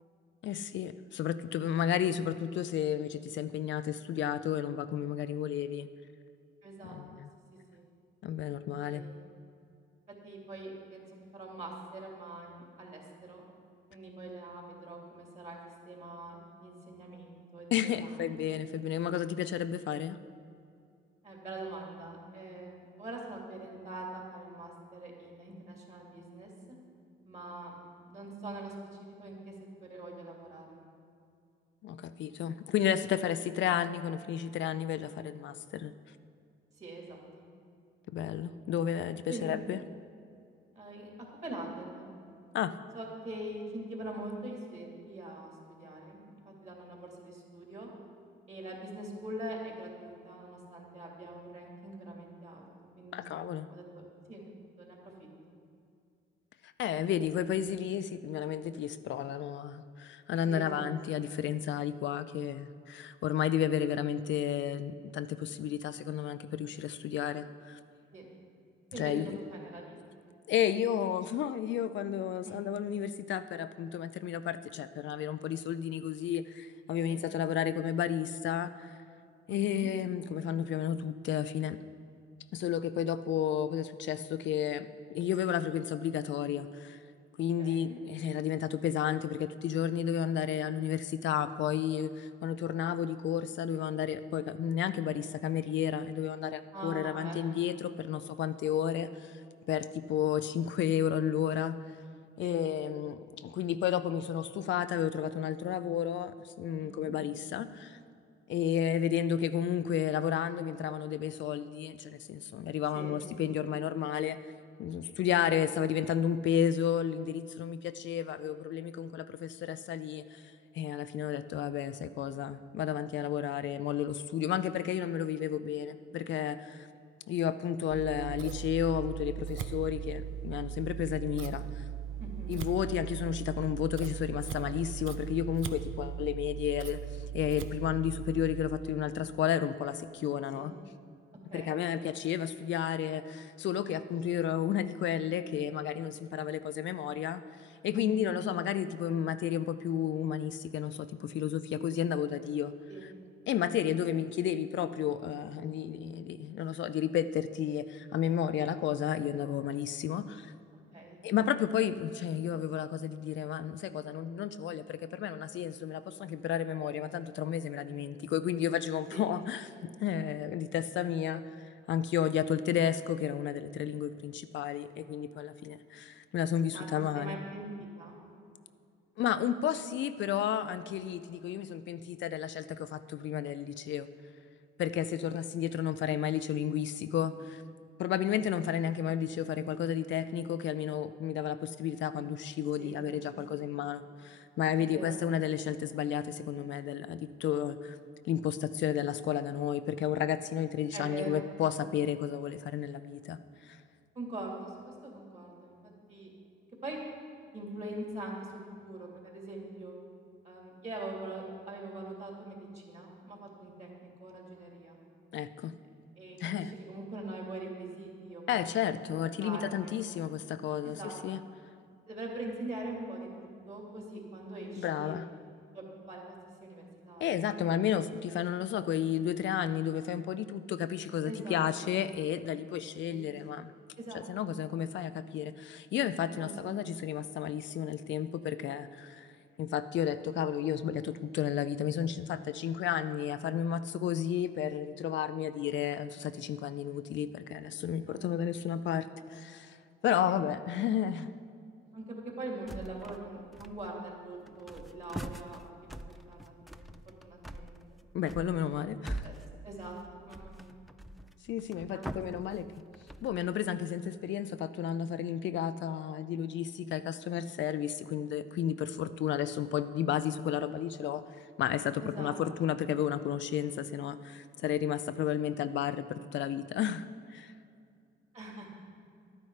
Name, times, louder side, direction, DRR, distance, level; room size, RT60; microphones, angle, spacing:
voice 1, 0.4-5.9 6.8-7.3 8.2-9.0 17.7-20.2 31.8-35.9 38.1-39.8 42.5-42.7 53.1-53.7 56.8-67.8 69.0-69.4 70.5-79.0 79.5-81.8 82.5-87.0 87.4-99.4 99.7-101.8 102.4-108.0 108.5-114.4 114.8-126.9 127.3-131.9 132.5-140.7 141.5-152.7 153.5-160.5 161.2-169.7 170.0-177.4 179.2-184.1 184.8-187.6 188.0-198.0 198.2-203.8 215.3-215.7 216.4-216.7 218.5-221.4 224.8-225.2 227.2-233.7 234.3-239.3 239.6-249.8 250.0-251.3 258.1-259.3 261.5-262.7 263.2-277.5, left 10 dB, 70° left, 12 dB, 0.4 m, -32 dB
voice 2, 6.6-7.2 7.7-7.9 8.8-9.2 10.2-11.0 11.3-13.4 13.9-15.6 15.8-18.4 21.2-26.5 27.2-27.7 28.0-29.5 29.8-30.8 36.8-37.4 39.3-39.5 40.7-41.1 41.4-42.1 42.9-47.9 48.5-52.7 52.9-53.4 53.7-54.0 54.3-54.5 54.8-55.6 60.5-60.8 68.1-68.2 68.9-70.1 72.4-72.6 77.1-77.3 79.5-79.9 87.6-87.9 96.7-97.4 102.4-102.6 106.8-107.1 112.9-113.2 113.7-113.8 132.2-132.6 140.5-140.7 141.5-141.8 147.9-148.3 152.9-153.1 160.9-161.2 169.1-169.3 169.8-169.9 176.7-176.9 177.1-178.2 192.8-193.0 193.6-193.7 194.8-195.2 200.9-201.5 204.1-205.8 206.1-206.3 206.8-207.0 207.5-210.0 210.4-215.0 216.2-220.2 220.8-221.1 222.1-225.1 225.7-227.6 231.2-231.9 233.1-233.2 233.5-233.6 234.0-234.3 236.3-236.5 248.1-248.3 251.9-258.0 259.2-259.4 259.6-260.0 260.2-260.8 261.9-262.1 272.0-272.3 278.3-278.7, right 2 dB, 35° right, -1 dB, 2.9 m, -43 dB
Scissors, 127.9-138.6, right 9 dB, 80° right, 0.6 m, -39 dB
sound 1, 252.7-253.3 253.5-254.1 254.5-263.5, right 1 dB, ahead, 0.4 m, -44 dB
11.5 x 9.6 x 4.9 m, 2.4 s
cardioid pair, 90°, 20 cm